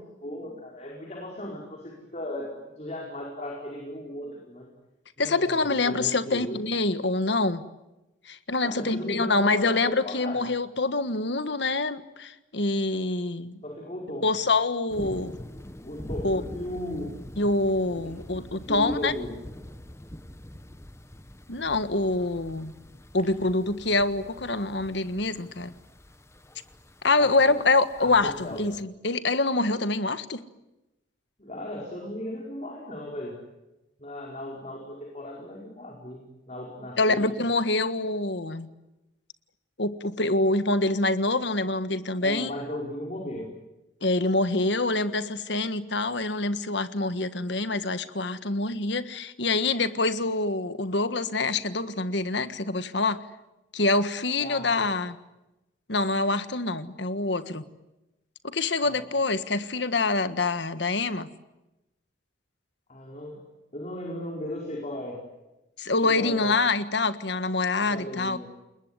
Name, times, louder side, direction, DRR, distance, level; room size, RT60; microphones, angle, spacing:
voice 1, 0.0-4.7 5.2-6.6 8.6-10.5 13.6-14.4 15.8-17.1 18.7-19.3 27.2-27.4 28.0-28.7 31.4-33.4 34.0-37.2 42.2-43.5 54.4-54.9 58.8-59.1 62.9-63.4 63.7-65.2 66.0-66.5 67.8-68.5, left 1 dB, 35° left, 0 dB, 4.8 m, -36 dB
voice 2, 5.2-7.6 8.2-13.6 14.2-15.4 16.2-16.4 17.4-19.1 21.5-22.7 23.1-25.7 27.0-30.4 37.0-38.7 39.8-42.5 44.0-53.2 53.7-55.2 55.9-57.6 58.4-61.3 65.8-68.4, left 2 dB, 65° left, 12 dB, 1.5 m, -26 dB
sound 1, 14.9-28.8, equal, 15° left, 1.1 m, -44 dB
29.5 x 21.0 x 9.8 m, 0.99 s
head